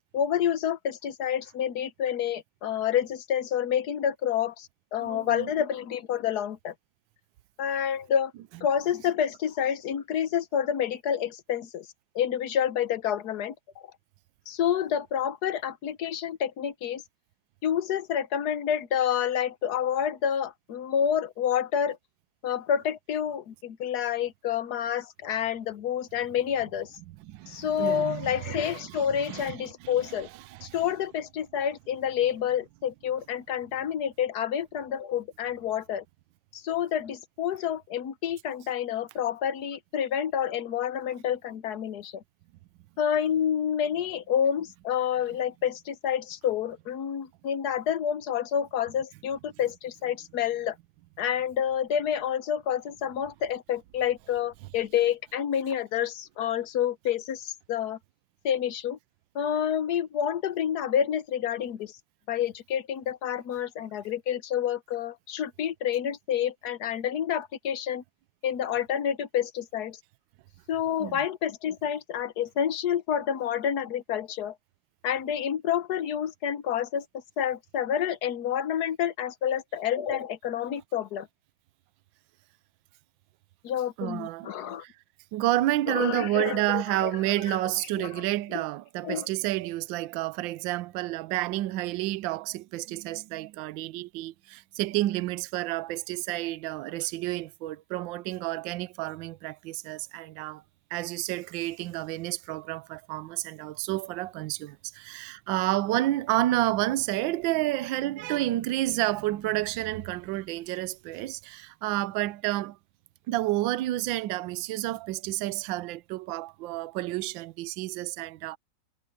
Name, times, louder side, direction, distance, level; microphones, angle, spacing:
voice 1, 0.1-6.7 7.6-8.3 8.6-11.9 12.1-13.9 14.5-17.0 17.6-22.0 22.4-26.9 27.5-30.3 30.6-36.0 36.5-42.2 43.0-50.8 51.2-58.0 58.4-59.0 59.3-61.9 62.3-68.0 68.4-70.0 70.7-74.5 75.0-77.0 77.4-81.3 83.6-84.8 85.9-87.1 87.5-87.6 88.0-88.1 89.0-89.3, left 9 dB, 60° left, 1.2 m, -28 dB
voice 2, 5.0-5.5 27.2-29.5 29.8-29.9 30.5-30.8 71.0-71.2 84.0-84.5 84.8-84.9 85.3-100.6 100.9-112.8 113.3-118.6, right 16 dB, 80° right, 1.3 m, -30 dB
omnidirectional pair, 2.2 m